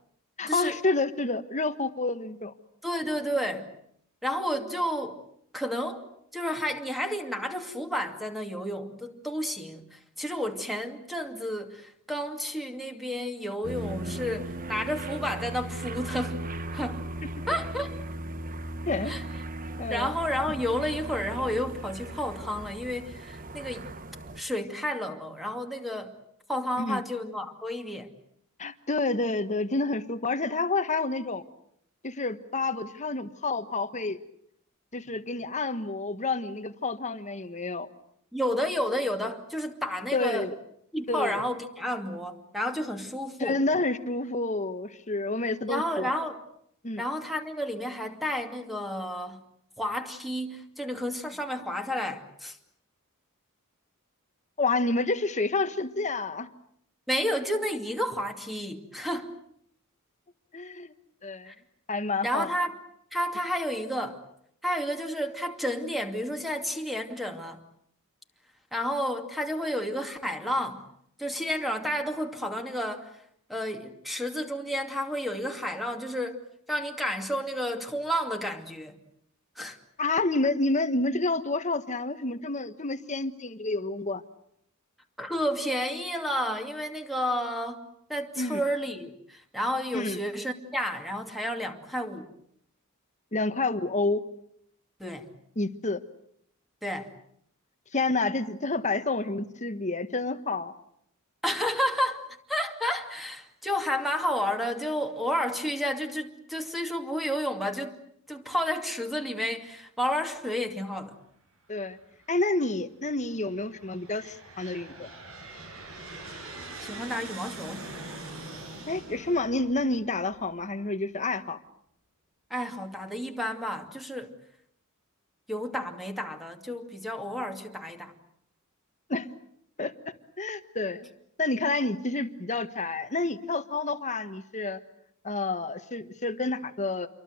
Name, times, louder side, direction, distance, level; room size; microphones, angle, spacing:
voice 1, 0.4-2.5 18.9-19.1 19.8-20.1 26.8-27.0 28.6-31.4 32.0-34.2 34.9-37.9 40.1-40.5 41.1-41.4 43.4-46.1 46.8-47.0 54.6-56.5 60.5-60.9 61.2-61.5 61.9-62.5 80.0-84.2 88.4-88.6 89.9-90.2 93.3-94.2 95.5-96.0 97.9-100.7 111.7-112.0 112.3-115.1 118.9-121.6 129.1-129.3 129.8-129.9 130.4-131.1 131.4-134.8 135.2-137.1, left 3 dB, 35° left, 1.5 m, -29 dB
voice 2, 2.8-3.7 4.2-5.2 5.5-6.0 6.3-16.4 16.7-17.0 17.5-17.9 19.1-19.2 19.9-23.9 24.4-26.1 26.5-28.1 38.3-40.5 40.9-43.6 45.7-46.4 47.0-49.4 49.8-52.6 57.1-59.3 61.5-61.6 62.2-62.7 63.1-64.2 64.6-67.6 68.7-70.9 71.2-73.1 73.5-76.4 76.7-79.0 79.6-79.8 85.2-92.3 95.0-95.3 96.8-97.1 101.4-107.9 108.3-111.2 116.8-117.9 122.5-124.3 125.5-128.1, equal, ahead, 2.5 m, -31 dB
sound 1, 13.6-24.4, right 1 dB, 40° right, 1.2 m, -37 dB
Aircraft, 111.8-112.3 113.1-120.6, right 2 dB, 70° right, 6.6 m, -43 dB
28.0 x 23.5 x 8.0 m
head